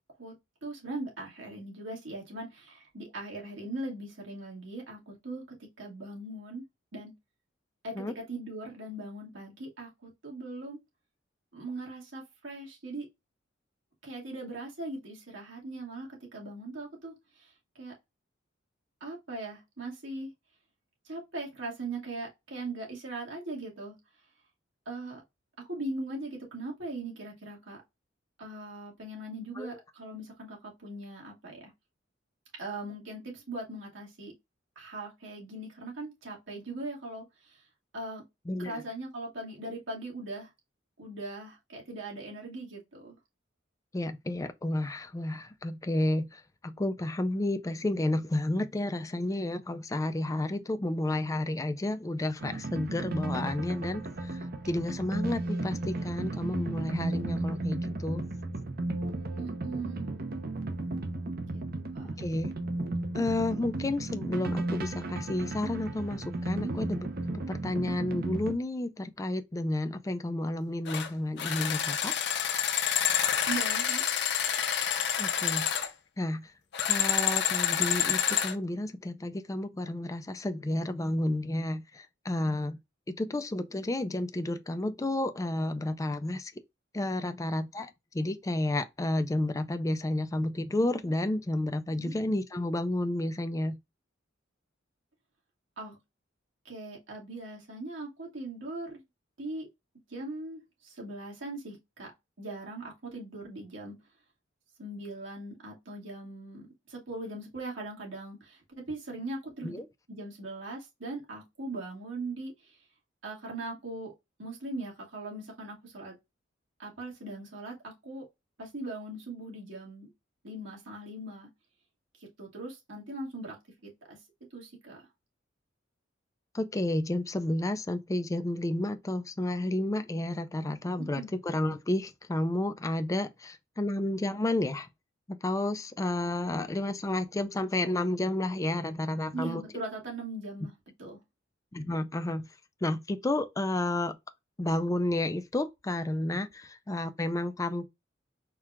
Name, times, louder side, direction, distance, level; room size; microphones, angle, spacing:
voice 1, 0.6-6.6 6.9-7.1 7.8-10.8 11.5-13.1 14.0-17.9 19.0-20.3 21.1-24.0 24.9-25.2 25.6-27.8 28.4-31.7 32.6-34.3 34.8-37.6 37.9-38.2 38.6-40.5 41.0-43.2 59.4-60.1 61.5-62.1 66.5-66.8 73.5-74.0 91.9-92.1 95.8-96.0 96.6-99.0 99.4-99.7 100.1-102.1 102.4-104.0 104.8-109.8 110.1-112.8 113.2-114.1 114.4-116.1 116.8-118.2 118.6-120.1 120.4-121.5 122.2-123.6 123.8-124.2 124.5-125.0 131.1-131.3 139.3-140.7 141.0-141.2, right 2 dB, 75° right, 2.1 m, -40 dB
voice 2, 38.5-38.8 43.9-58.3 62.2-62.5 63.1-67.1 67.5-72.1 75.2-75.9 76.2-76.5 76.8-82.8 83.1-86.5 86.9-93.8 109.6-109.9 126.5-134.9 135.3-139.6 141.7-142.5 142.8-144.2 144.6-147.9, left 1 dB, 15° left, 0.4 m, -31 dB
sound 1, 52.4-68.5, right 2 dB, 50° right, 0.8 m, -34 dB
sound 2, 70.9-71.1 71.4-75.9 76.7-78.6, left 9 dB, 60° left, 0.6 m, -28 dB
4.5 x 2.4 x 3.5 m
head